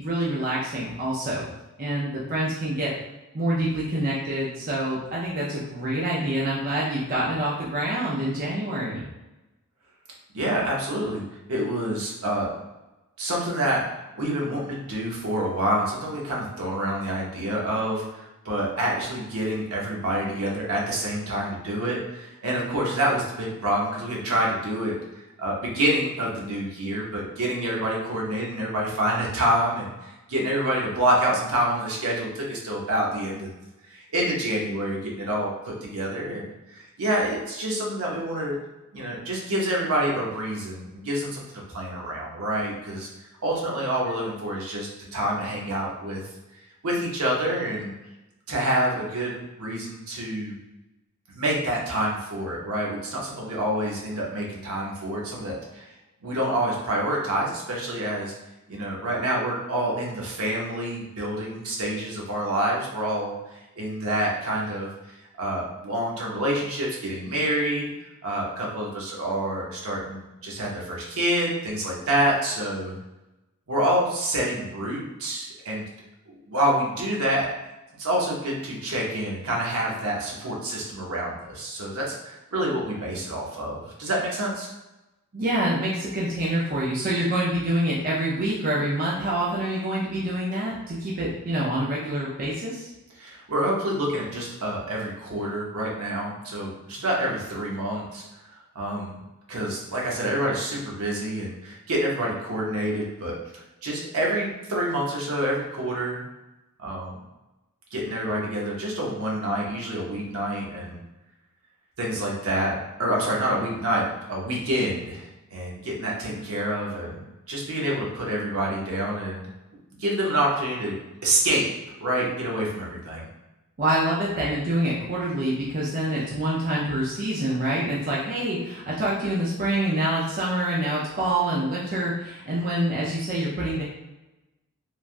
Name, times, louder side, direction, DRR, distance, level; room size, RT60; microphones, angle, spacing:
voice 1, 0.0-1.4 1.8-2.9 3.3-9.1 85.3-92.9 123.8-133.8, right 1 dB, 40° right, -5 dB, 0.5 m, -26 dB
voice 2, 10.3-11.2 11.5-12.5 13.2-33.5 33.9-38.6 38.9-43.1 43.4-46.2 46.8-47.9 48.5-50.6 51.3-55.9 56.2-58.3 58.7-64.9 65.4-67.9 68.2-73.0 73.7-75.8 76.5-77.5 78.0-84.7 93.2-98.2 98.7-99.2 99.5-106.2 106.8-107.1 107.9-111.0 112.0-119.5 120.0-120.9 121.2-121.7 122.0-123.2, right 1 dB, 75° right, -2 dB, 0.8 m, -27 dB
3.2 x 2.3 x 2.5 m, 1.0 s
head